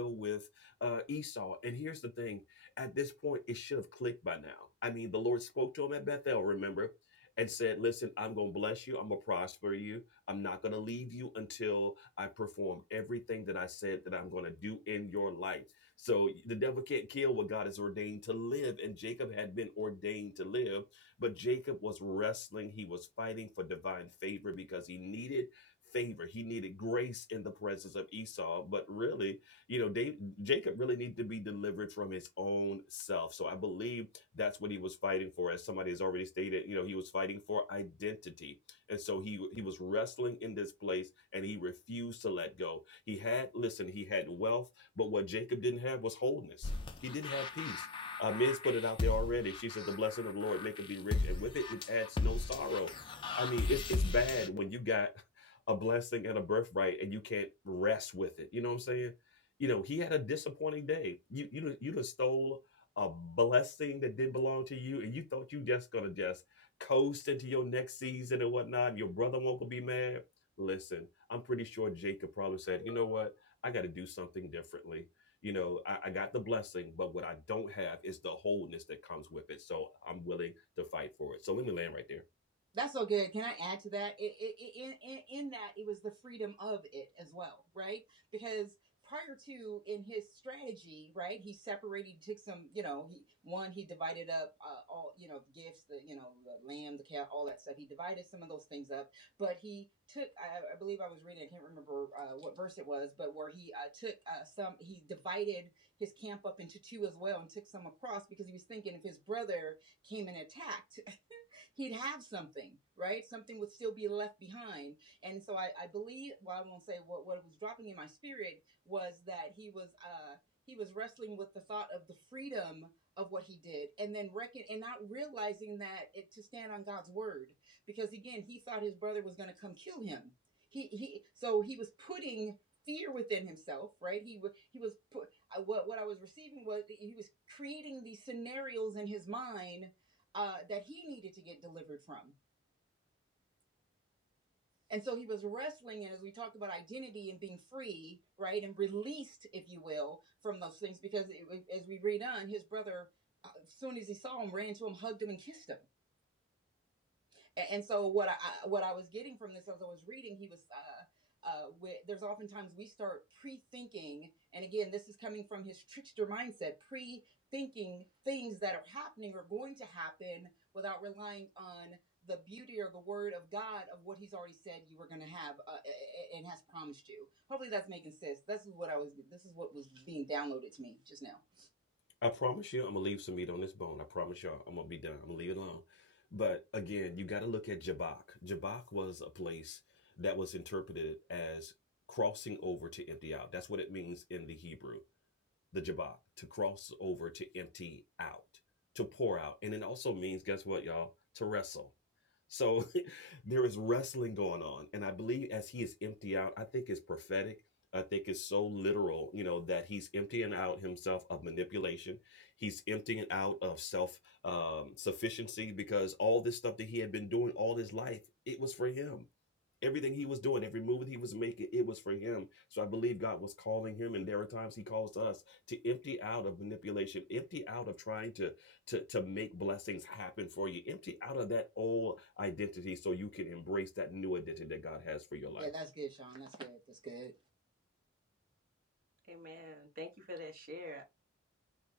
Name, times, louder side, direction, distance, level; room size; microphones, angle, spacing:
voice 1, 0.0-6.9 7.4-10.0 10.3-15.6 16.0-25.7 25.9-34.1 34.3-38.5 38.9-46.7 47.0-47.9 48.2-52.9 53.4-55.1 55.4-59.1 59.6-62.6 63.0-66.4 66.8-70.2 70.6-73.3 73.6-75.0 75.4-82.2 182.2-185.8 186.3-189.8 190.2-191.7 192.1-195.0 195.7-198.4 199.0-201.1 201.3-201.9 202.5-207.5 207.9-214.2 214.4-218.2 218.5-219.2 219.8-235.7, left 2 dB, 65° left, 0.6 m, -37 dB
sound 1, 46.6-54.5, left 3 dB, 25° left, 0.4 m, -37 dB
voice 2, 82.7-88.7 89.0-118.6 118.9-120.4 120.7-122.9 123.2-130.3 130.7-132.6 132.9-139.9 140.3-142.3 144.9-150.2 150.4-153.1 153.4-155.8 157.3-161.1 161.4-167.2 167.5-181.7 235.6-237.3, right 3 dB, 25° right, 1.0 m, -42 dB
voice 3, 239.3-241.0, left 1 dB, 50° right, 1.1 m, -46 dB
3.4 x 2.5 x 4.2 m
head